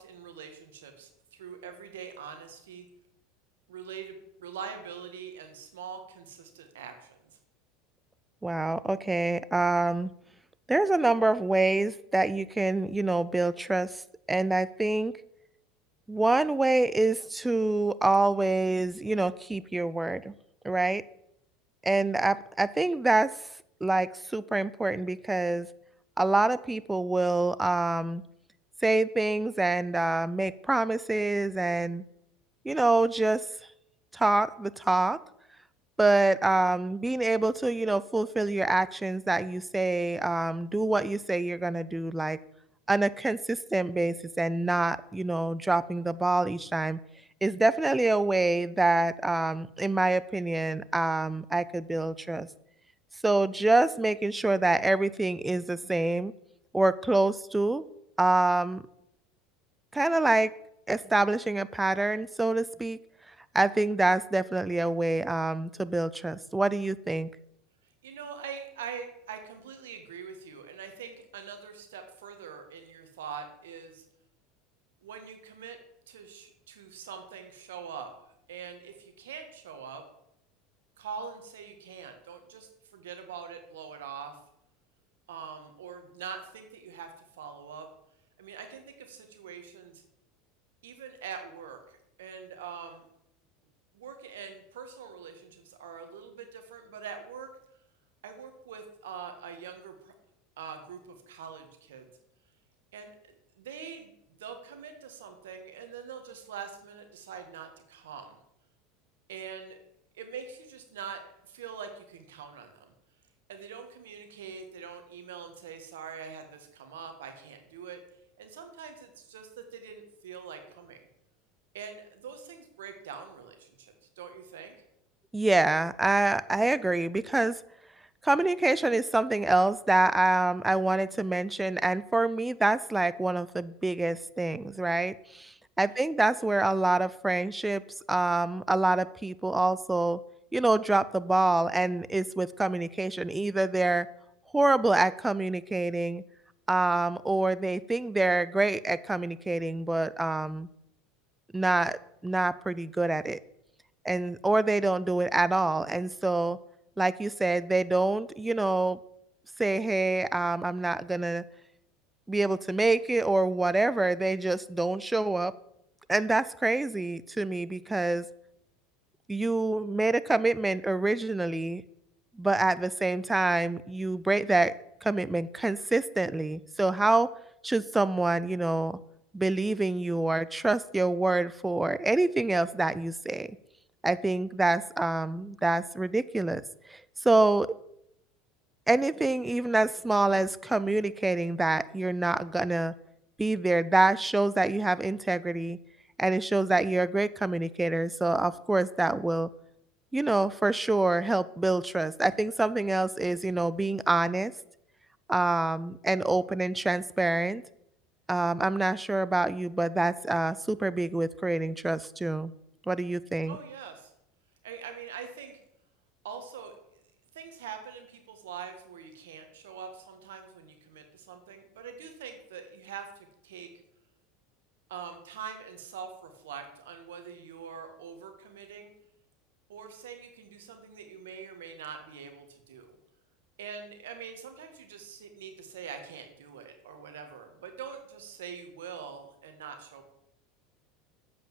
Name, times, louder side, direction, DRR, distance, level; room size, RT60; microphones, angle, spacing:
voice 1, 0.0-2.8 3.7-7.2 68.0-74.0 75.0-75.8 76.1-78.1 78.5-80.0 81.0-84.4 85.3-87.1 87.4-87.9 88.4-90.0 90.8-93.1 93.9-97.5 98.2-100.1 100.6-102.1 102.9-108.3 109.3-109.8 110.1-112.9 113.5-118.0 118.4-121.1 121.7-124.8 135.8-136.0 213.4-214.1 214.6-215.6 216.2-216.7 217.3-223.7 224.9-228.9 229.7-232.9 233.6-240.0, right 7 dB, 85° right, 7 dB, 1.6 m, -43 dB
voice 2, 8.4-10.1 10.7-14.0 14.3-15.1 16.1-20.3 20.6-21.0 21.8-23.3 23.8-25.7 26.2-28.2 28.8-32.0 32.6-33.4 34.1-35.2 36.0-42.4 42.9-47.0 47.4-52.5 53.2-56.3 56.7-57.8 58.2-58.8 59.9-60.5 60.9-63.0 63.5-67.3 125.3-127.6 128.2-137.8 138.1-140.2 140.5-144.1 144.5-146.2 146.7-150.7 151.5-152.0 152.2-153.4 154.0-156.6 157.0-159.0 159.6-161.4 162.3-165.5 166.1-168.3 169.3-171.8 172.4-174.7 175.0-177.3 177.6-179.0 179.3-183.6 184.0-186.6 186.9-187.8 188.9-192.9 193.4-195.8 196.2-199.5 200.1-204.5 205.3-207.6 208.3-212.5 212.9-213.6, right 2 dB, 10° right, 17 dB, 0.5 m, -26 dB
7.9 x 5.1 x 7.3 m, 0.78 s
hypercardioid pair, 100°, 0 cm